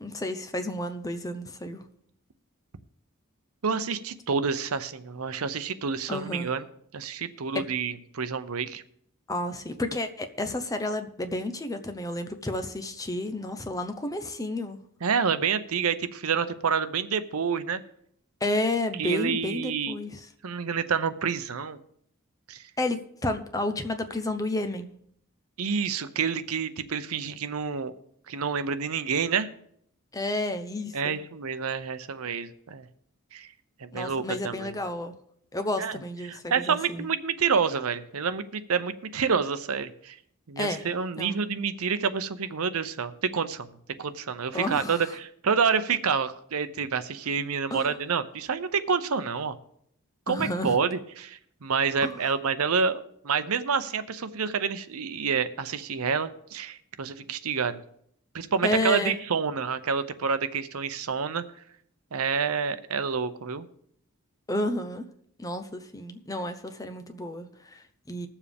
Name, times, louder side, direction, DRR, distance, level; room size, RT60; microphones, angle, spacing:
voice 1, 0.0-1.8 6.1-6.5 7.5-7.7 9.3-14.8 18.4-20.3 22.8-24.9 30.1-31.2 33.9-35.1 35.5-37.1 40.6-40.8 41.2-41.4 44.5-45.0 47.7-48.0 50.3-50.8 52.0-52.2 58.6-59.2 64.5-65.0 65.4-68.3, left 1 dB, 15° left, 8 dB, 0.7 m, -31 dB
voice 2, 3.6-6.6 6.9-8.8 15.0-17.8 19.0-20.0 20.4-21.8 22.5-22.6 25.6-27.9 28.3-29.5 30.9-32.9 33.3-33.5 33.8-34.7 35.8-36.0 36.2-40.2 40.5-43.7 44.0-49.6 50.3-57.8 58.3-61.4 62.1-63.7, right 6 dB, 75° right, 12 dB, 0.7 m, -28 dB
21.0 x 7.3 x 3.5 m, 0.69 s
head